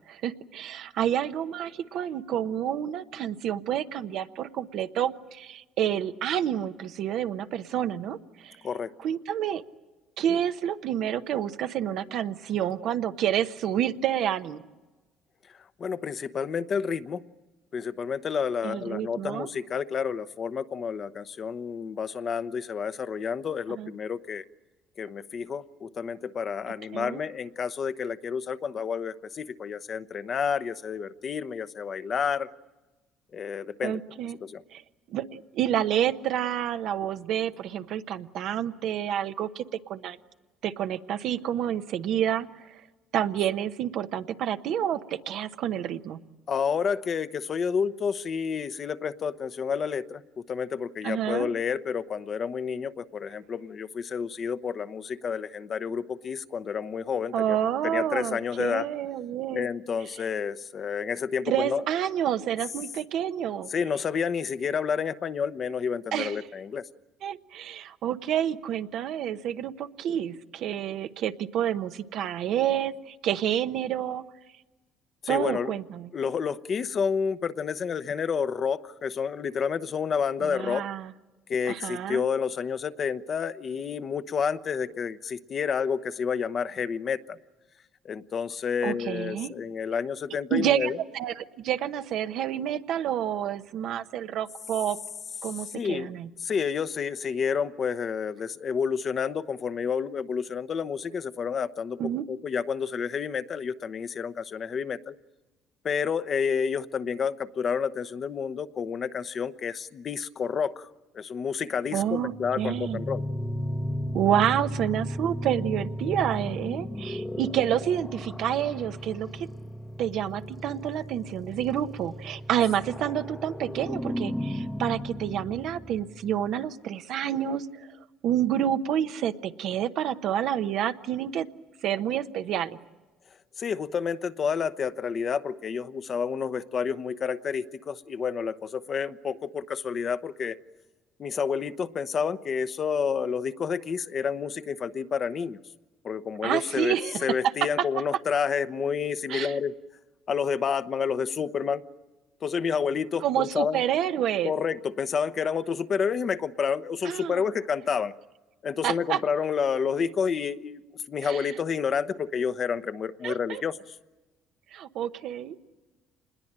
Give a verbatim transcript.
¿Hay algo mágico en cómo una canción puede cambiar por completo el ánimo, inclusive de una persona, no? Correcto. Cuéntame, ¿qué es lo primero que buscas en una canción cuando quieres subirte de ánimo? Bueno, principalmente el ritmo, principalmente la la El la nota ritmo, musical, claro, la forma como la canción va sonando y se va desarrollando es lo ajá, primero que que me fijo, justamente para okey, animarme en caso de que la quiera usar cuando hago algo específico, ya sea entrenar, ya sea divertirme, ya sea bailar, eh, depende de la okey. situación. Bue y la letra, la voz de, por ejemplo, el cantante, algo que te conac te conecta así como enseguida, ¿también es importante para ti o te quedas con el ritmo? Ahora que, que soy adulto, sí, sí le presto atención a la letra, justamente porque ya puedo Ajá, leer, pero cuando era muy niño, pues por ejemplo, yo fui seducido por la música del legendario grupo Kiss cuando era muy joven, tenía, tenía tres años de edad. okey, oye, Entonces, eh, en ese tiempo, pues tres no, años, eras muy pequeño. sí, no sabía ni siquiera hablar en español, menos iba a entender la letra en inglés. Okey, cuéntame de ese grupo Kiss, ¿qué qué tipo de música es? ¿Qué género? Sí, Todo, bueno, cuéntame. los, los Kiss son, pertenecen al género rock, que son, literalmente son una banda de rock Ah, que ajá, existió en los años setenta y mucho antes de que existiera algo que se iba a llamar heavy metal. Entonces, okey. en el año setenta y ¿Llegan nueve, a ser llegan a ser heavy metal o es más el rock pop? ¿Cómo se quedan sí, ahí? sí, ellos sí, siguieron pues eh, des- evolucionando conforme iba evolu- evolucionando la música y se fueron adaptando poco a Ujú, poco. Ya cuando salió el heavy metal, ellos también hicieron canciones heavy metal, pero eh, ellos también ca- capturaron la atención del mundo con una canción que es disco rock, es música disco mezclada con rock and okey. roll. Wow, suena súper divertida, ¿eh? ¿Y qué los identifica a ellos? ¿Qué es lo que te llama a ti tanto la atención de ese grupo? Además, estando tú tan pequeño, porque para que te llame la atención a los tres años un grupo y se te quede para toda la vida, tienen que ser muy especiales. Sí, justamente toda la teatralidad, porque ellos usaban unos vestuarios muy característicos y bueno, la cosa fue un poco por casualidad porque mis abuelitos pensaban que eso, los discos de Kiss eran música infantil para niños, porque como Ah, ellos se, sí. ves- se vestían con unos trajes muy similares a los de Batman, a los de Superman, entonces mis abuelitos Como pensaban, superhéroes. correcto, pensaban que eran otros superhéroes y me compraron, son superhéroes que cantaban. Entonces me compraron la- los discos y, y mis abuelitos ignorantes porque ellos eran re- muy, muy religiosos. Okey.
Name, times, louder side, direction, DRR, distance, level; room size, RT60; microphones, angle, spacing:
voice 1, 0.1-8.5 9.0-9.6 10.2-14.6 18.6-19.5 23.7-23.9 26.9-27.2 33.8-34.4 34.7-34.8 35.1-40.2 40.6-42.5 43.1-46.2 51.0-51.5 57.3-59.7 61.5-63.7 66.1-66.4 67.2-74.2 75.3-76.1 80.4-81.1 81.7-82.2 88.8-89.5 90.5-95.0 95.4-96.3 102.0-102.2 111.9-113.0 114.1-119.5 120.0-127.7 128.2-131.5 131.8-132.8 146.4-147.3 147.8-147.9 149.3-149.5 153.2-154.5 157.0-157.4 158.8-159.2 161.2-161.5 163.2-163.6 164.7-165.5, right 10 dB, 70° right, 9 dB, 1.0 m, -29 dB
voice 2, 15.8-17.2 17.7-24.4 25.0-32.5 33.3-34.0 34.4-34.6 46.5-50.2 50.5-57.6 57.8-58.9 59.5-61.8 63.7-66.8 75.2-75.7 76.1-80.8 81.5-87.4 88.0-91.0 95.7-96.1 96.4-105.1 105.8-110.9 111.1-113.2 133.6-140.6 141.2-145.6 146.0-149.7 150.3-151.8 152.4-153.8 154.4-158.1 158.6-160.8 161.1-163.9, left 6 dB, 45° left, 12 dB, 0.9 m, -29 dB
sound 1, 112.0-126.6, equal, 5° left, 0.9 m, -35 dB
26.5 x 21.0 x 8.9 m, 1.2 s
supercardioid pair, 80°, 0 cm